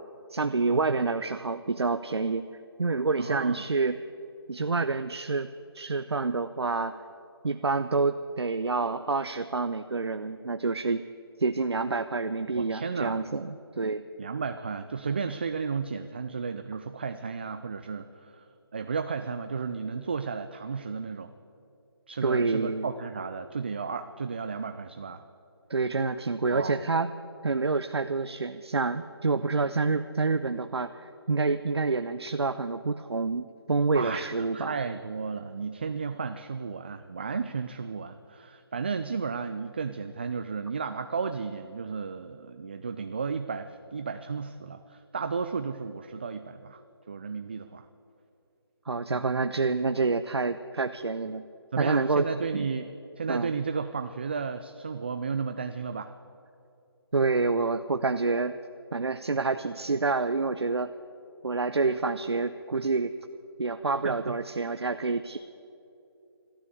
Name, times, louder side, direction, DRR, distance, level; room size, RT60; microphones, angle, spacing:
voice 1, 0.3-2.4 2.8-4.0 4.5-5.5 5.7-6.9 7.4-11.0 11.4-14.0 22.2-22.9 25.7-27.1 27.4-34.7 48.9-51.4 51.8-52.3 52.5-52.7 53.3-53.5 57.1-58.6 58.9-60.9 61.4-63.1 63.6-65.4, right 4 dB, 80° right, 9 dB, 0.6 m, -27 dB
voice 2, 3.2-3.7 12.6-13.2 14.2-21.3 22.1-25.2 26.5-26.8 33.9-46.8 47.1-47.9 51.7-56.1 64.0-64.4, right 5 dB, 25° right, 9 dB, 0.3 m, -33 dB
14.0 x 12.5 x 8.2 m, 2.7 s
figure-of-eight pair, 155°, 13 cm